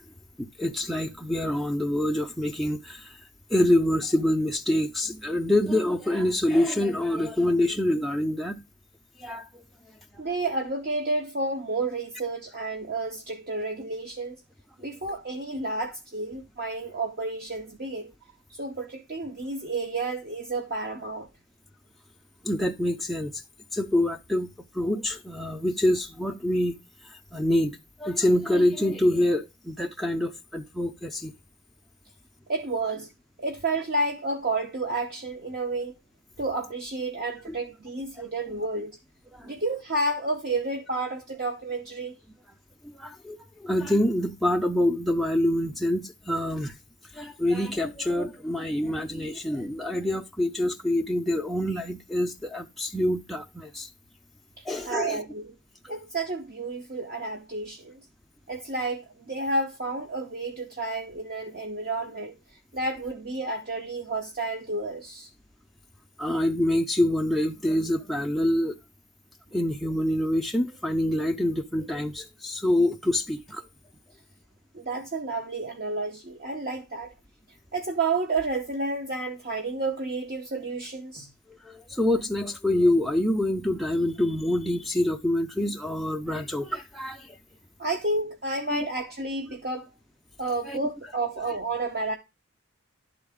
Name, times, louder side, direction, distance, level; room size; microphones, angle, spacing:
voice 1, 0.4-3.2 3.5-8.6 9.2-9.6 22.4-23.4 23.7-24.5 24.7-26.8 27.0-31.3 39.3-39.5 40.5-40.6 42.8-46.8 47.1-53.9 54.7-55.2 55.8-56.0 66.2-68.8 69.5-73.6 81.5-87.4 88.7-88.9 90.7-90.8, left 1 dB, ahead, 0.4 m, -26 dB
voice 2, 10.2-14.4 14.8-18.1 18.5-21.3 32.5-33.1 33.4-35.9 36.4-39.0 39.4-42.1 54.6-55.5 55.9-58.0 58.5-62.4 62.7-65.3 74.7-77.1 77.7-81.3 87.8-89.9 90.4-92.2, right 2 dB, 50° right, 0.8 m, -31 dB
11.0 x 4.0 x 3.6 m
head